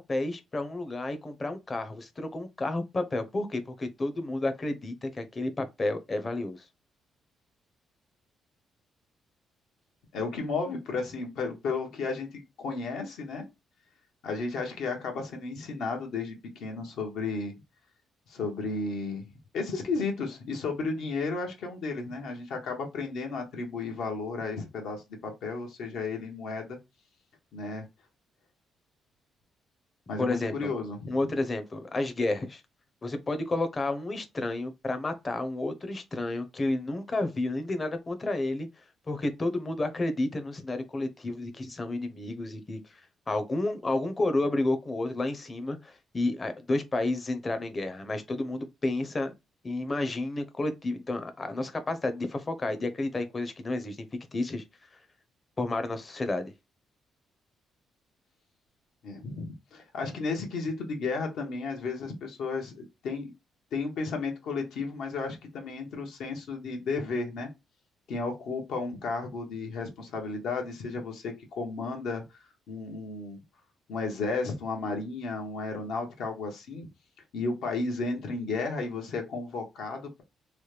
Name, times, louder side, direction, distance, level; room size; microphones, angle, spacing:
voice 1, 0.1-6.6 30.2-30.5 31.1-32.6 33.0-38.7 39.1-42.8 43.3-49.3 49.6-54.0 54.3-54.6 55.6-56.5, left 2 dB, 30° left, 0.7 m, -31 dB
voice 2, 10.1-13.4 14.2-17.5 18.3-19.2 19.5-26.8 27.5-27.9 30.1-31.2 59.0-63.3 63.7-67.5 68.1-72.2 72.7-73.4 73.9-76.9 77.3-80.2, left 4 dB, 75° left, 1.0 m, -33 dB
3.1 x 2.2 x 3.2 m
cardioid pair, 90°, 0 cm